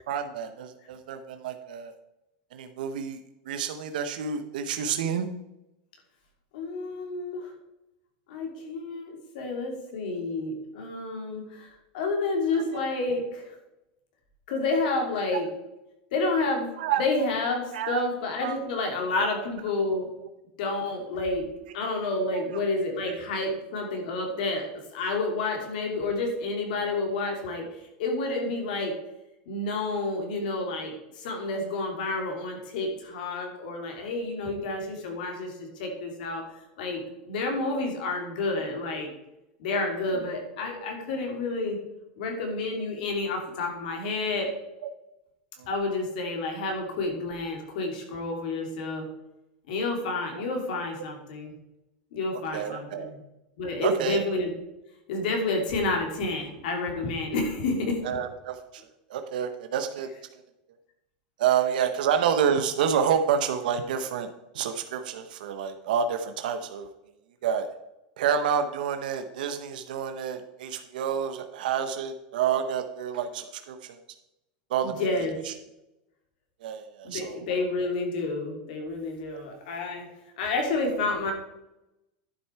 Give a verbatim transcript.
Prime then, has, has there been like a any movie recently that you that you seen? Um, I can't say. Let's see. Um, other than just like, cause they have like, they don't have, they have stuff, but I just feel like a lot of people don't like. I don't know, like what is it like hype something up that I would watch maybe, or just anybody would watch. Like it wouldn't be like known, you know, like something that's going viral on TikTok or like, hey, you know, you guys you should watch this, just check this out. Like their movies are good, like they are good, but I I couldn't really recommend you any off the top of my head. I would just say like have a quick glance, quick scroll for yourself, and you'll find you'll find something. You'll find Okay, okay, something. But it's okay. definitely it's definitely a ten out of ten. I recommend. Uh, yeah, for sure. Okay, okay, that's good. That's good. Um, yeah, because I know there's there's a whole bunch of like different subscriptions for like all different types of. You got Paramount doing it, Disney's doing it, H B O's has it. They all got their like subscriptions. All the big Yes. fish. Yeah, yeah, yeah. They, So they really do. They really do. I I actually found my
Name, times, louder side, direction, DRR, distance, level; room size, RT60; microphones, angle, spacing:
voice 1, 0.1-1.9 2.5-3.2 3.5-5.3 12.7-12.8 16.8-17.0 17.7-18.0 18.4-18.6 18.8-18.9 19.2-19.3 23.1-23.2 45.6-45.7 52.5-53.1 53.8-54.3 58.0-58.8 59.1-60.1 61.4-64.3 64.5-66.9 67.4-67.7 68.2-74.0 74.7-75.5 76.6-77.4 79.3-79.4, right 8 dB, 85° right, 8 dB, 0.8 m, -28 dB
voice 2, 6.5-7.5 8.3-13.5 14.5-15.5 16.1-20.1 20.6-21.5 21.7-24.7 24.9-28.9 29.5-36.4 36.8-39.1 39.6-41.8 42.2-44.5 45.7-49.1 49.7-51.5 52.1-53.2 53.6-54.5 55.1-58.0 74.8-75.4 77.0-80.1 80.4-81.3, left 3 dB, 75° left, 2 dB, 3.0 m, -30 dB
11.0 x 6.7 x 4.6 m, 0.91 s
supercardioid pair, 150°, 5 cm